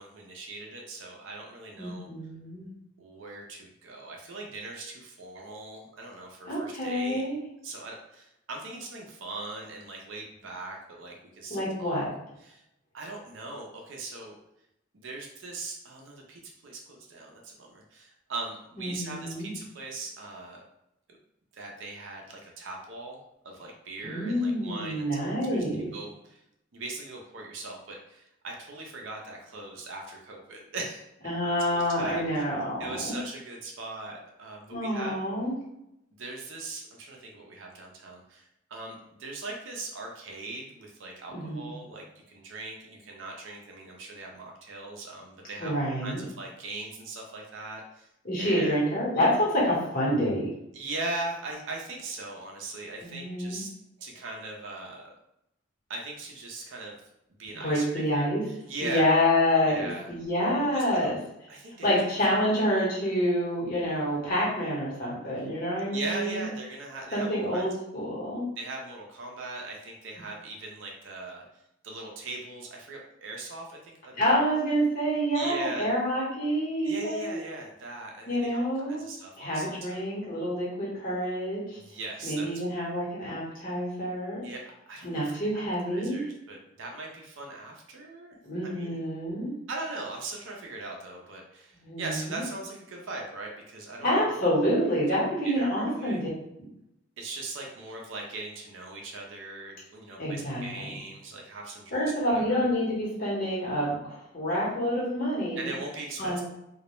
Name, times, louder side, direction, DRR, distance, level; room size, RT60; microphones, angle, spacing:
voice 1, 0.0-2.1 3.0-7.2 7.6-12.0 12.4-12.6 12.9-14.4 14.9-20.6 21.5-23.2 23.4-26.4 26.7-31.0 31.4-32.4 32.8-35.2 36.2-48.1 48.4-48.7 50.7-53.7 54.0-55.1 55.9-57.0 57.4-59.2 59.6-60.1 60.7-61.1 61.5-62.0 62.3-62.4 62.7-62.8 65.9-67.7 68.6-71.4 71.8-74.4 75.3-75.9 76.8-80.0 81.7-82.5 84.4-88.4 88.6-89.0 89.7-94.2 95.1-95.2 95.4-96.2 97.2-102.6 105.6-106.4, right 2 dB, 65° right, 0 dB, 0.5 m, -40 dB
voice 2, 1.8-2.7 6.5-7.4 11.5-12.1 18.8-19.5 24.0-25.9 31.2-33.2 34.7-35.5 41.3-41.7 45.6-46.2 48.2-50.5 53.0-53.6 57.5-58.4 58.8-61.2 61.8-66.4 67.1-68.4 74.1-77.4 78.3-79.0 79.4-81.8 82.2-84.4 85.0-86.2 88.4-89.5 91.7-92.4 94.0-96.3 100.2-100.6 101.9-105.7 106.2-106.4, equal, 45° left, -6 dB, 1.0 m, -27 dB
2.3 x 2.0 x 2.9 m, 0.84 s
head